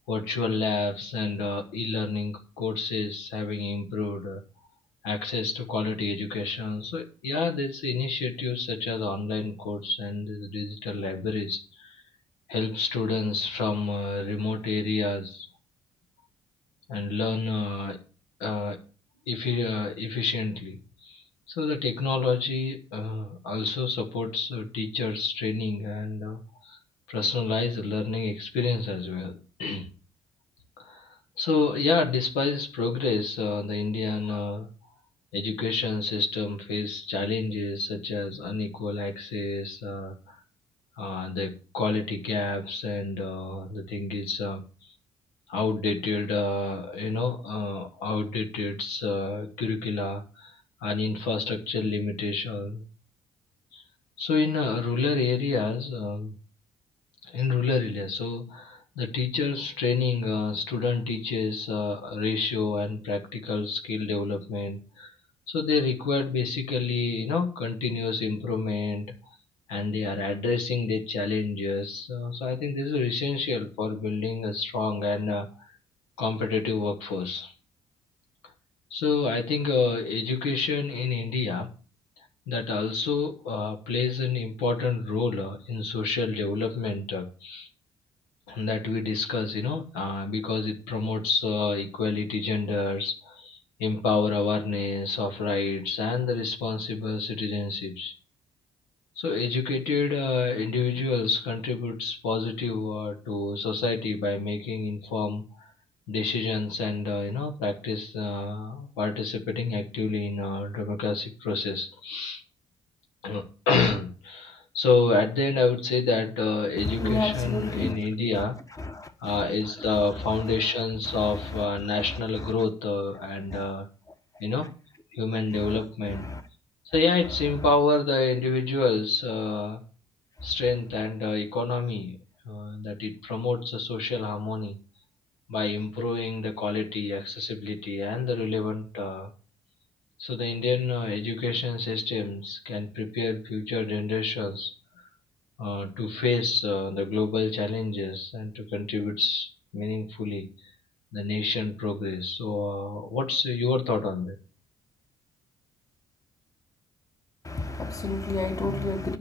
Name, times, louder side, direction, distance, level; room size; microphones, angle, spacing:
voice 1, 0.1-4.4 5.0-12.0 12.5-15.5 16.9-18.0 18.4-18.8 19.3-26.8 27.1-29.9 30.8-31.1 31.4-34.7 35.3-40.3 41.0-44.9 45.5-52.8 53.7-53.8 54.2-56.3 57.2-65.1 65.5-69.1 69.7-75.7 76.2-77.5 78.9-81.7 82.5-87.7 88.5-98.1 99.1-105.7 106.1-112.4 113.2-118.6 119.2-123.9 124.4-124.7 125.1-126.3 126.8-129.8 130.4-132.2 132.4-134.8 135.5-139.3 140.2-144.7 145.6-149.5 149.7-150.7 151.1-154.3, left 4 dB, 80° left, 1.5 m, -28 dB
voice 2, 116.8-118.0 118.3-118.4 118.8-119.4 121.1-121.2 122.4-122.5 125.5-125.8 126.1-126.4 157.4-159.2, left 3 dB, 25° left, 1.5 m, -30 dB
9.7 x 5.2 x 8.0 m
hypercardioid pair, 50°, 13 cm